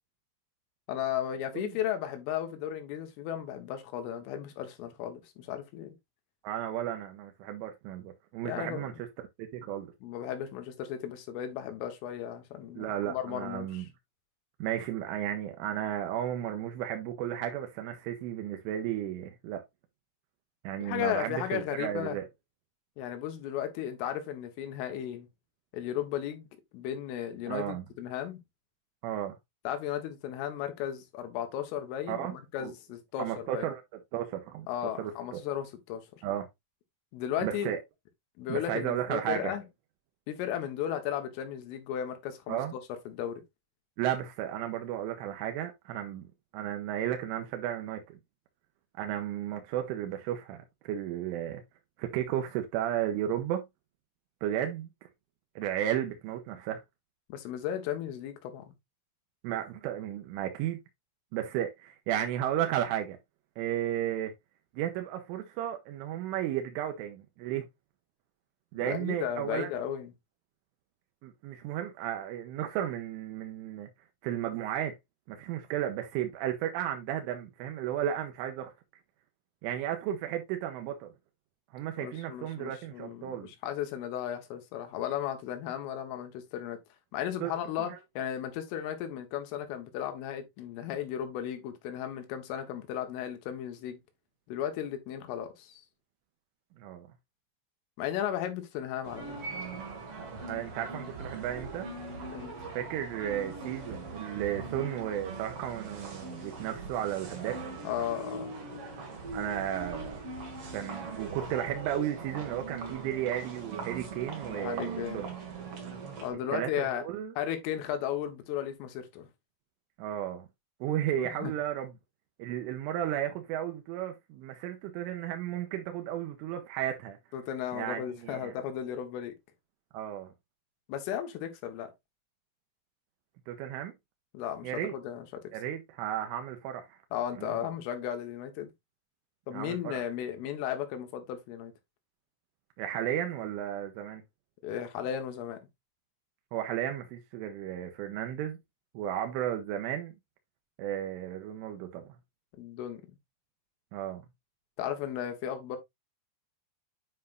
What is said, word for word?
انا يعني في فرق بحبها قوي في الدوري الانجليزي، بس في فرق ما بحبهاش خالص. انا ما بحبش ارسنال خالص، مش عارف ليه. انا ولا انا انا مش بحب ارسنال برضه، ومش يعني بحب ما مانشستر سيتي خالص. ما بحبش مانشستر سيتي، بس بقيت بحبها شويه عشان لا لا عمر انا مرموش. ماشي يعني، انا اه مرموش بحبه كل حاجه، بس انا السيتي بالنسبه لي لا، في يعني ما حاجه في بحبش حاجه الفرق غريبه. اللي يعني بص دلوقتي، انت عارف ان في نهائي اليوروبا ليج بين اليونايتد اه وتوتنهام؟ اه انت عارف يونايتد وتوتنهام مركز اربعتاشر باين اه ومركز ستاشر باين. خمستاشر ستاشر اه خمستاشر ستاشر خمستاشر و16 اه بس دلوقتي. بيقول بس لك عايز اقول ان لك في على فرقه حاجه. في فرقه من دول هتلعب الشامبيونز ليج وهي مركز اه خمستاشر في الدوري. لا بس انا برضو اقول لك على حاجه، انا انا أنا قايل لك ان انا مشجع يونايتد. انا الماتشات اللي بشوفها في ال في الكيك اوفس بتاع اليوروبا بجد العيال بتموت نفسها. بس مش زي الشامبيونز ليج طبعا. ما, ما اكيد، بس يعني هقول لك على حاجه. إيه دي هتبقى فرصه ان هم يرجعوا تاني ليه؟ لان بعيده بعيده اولا قوي. م- مش مهم آه، نخسر من من في المجموعات مفيش مشكله، بس يبقى الفرقه عندها دم، فاهم اللي هو لا مش عايز اخسر، يعني ادخل في حته انا بطل. هم شايفين مش نفسهم مش دلوقتي مش مش ابطال. مش حاسس ان ده هيحصل الصراحه، ولا مع توتنهام ولا مع مانشستر يونايتد. مع ان سبحان الله ت- يعني مانشستر يونايتد من كام سنه كانت بتلعب نهائي نهائي اليوروبا ليج، وتوتنهام من كام سنه كانت بتلعب نهائي الشامبيونز ليج. دلوقتي الاثنين خلاص. اه مع ان انا بحب توتنهام على فكره. أنا- انت عارف انا كنت بحبها امتى؟ امتى؟ فاكر سيزون اللي سون وصلاح كانوا بيتنافسوا على الهداف. اه اه. انا كان وكنت بحب قوي السيزون اللي هو كان فيه ديلي الي وهاري كين هاري كين. وسون. اه دلوقتي الثلاثه دول هاري كين خد اول بطوله ليه في مسيرته. اه ويحاول يا رب ال- المره اللي هياخد فيها اول بطوله في مسيرته، توتنهام ممكن تاخد اول بطوله في حياتها توتنهام هتاخد يعني. هتاخد اليوروبا ليج. اه بس هي مش هتكسب، لا. توتنهام لا مش يا هتاخد، ريت، مش يا هتكسب. ريت ه- هعمل فرح اه انت والله. مشجع لليونايتد. طب هعمل مين فرح مي- مين لاعبك المفضل في اليونايتد؟ حاليا ولا زمان؟ إيه، حاليا وزمان. هو حاليا مفيش غير فرنانديز، وعبر زمان آه، رونالدو طبعا. الدنيا. اه تعرف ان في اخبار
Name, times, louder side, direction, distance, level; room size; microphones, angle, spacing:
voice 1, 0.9-6.0 8.4-9.0 10.0-13.8 20.8-22.2 23.0-25.3 25.7-26.5 26.7-28.4 29.7-33.7 34.7-36.1 37.1-37.7 38.4-39.6 40.3-42.8 43.1-43.4 57.3-58.7 68.8-70.1 82.0-86.8 87.1-94.0 94.5-95.8 98.0-99.3 102.3-102.5 107.9-108.6 114.5-115.2 116.2-117.0 117.4-119.3 121.2-121.5 127.3-129.3 130.9-131.9 134.3-135.3 137.1-138.7 139.5-141.7 144.6-145.6 152.6-153.0 154.8-155.8, left 10 dB, 75° left, 3.8 m, -35 dB
voice 2, 6.4-9.1 9.4-9.9 12.8-13.9 14.6-19.6 20.6-22.3 27.5-27.8 29.0-29.4 32.1-32.7 33.2-33.8 34.1-34.7 35.0-35.4 36.2-36.5 37.4-37.8 38.5-39.6 42.5-42.7 44.0-46.3 46.5-48.2 49.0-51.6 52.0-53.7 54.4-54.9 55.6-56.8 59.4-60.8 61.3-63.2 63.6-64.3 64.7-67.7 68.7-69.7 71.2-73.9 74.2-74.9 75.3-78.7 79.6-81.1 81.7-83.5 87.4-87.5 87.8-88.0 96.8-97.1 100.5-101.9 102.7-107.7 109.3-110.2 110.7-115.3 116.5-117.3 120.0-120.5 120.8-121.9 122.4-127.2 127.7-128.6 129.9-130.3 133.5-133.9 134.6-134.9 135.5-137.0 137.4-137.6 139.5-140.0 142.8-144.2 146.5-148.6 148.9-150.1 150.8-152.1 153.9-154.2, right 11 dB, 80° right, 3.3 m, -34 dB
sound 1, 99.0-116.3, right 3 dB, 60° right, 1.5 m, -41 dB
9.8 x 5.6 x 2.5 m
omnidirectional pair, 6.0 m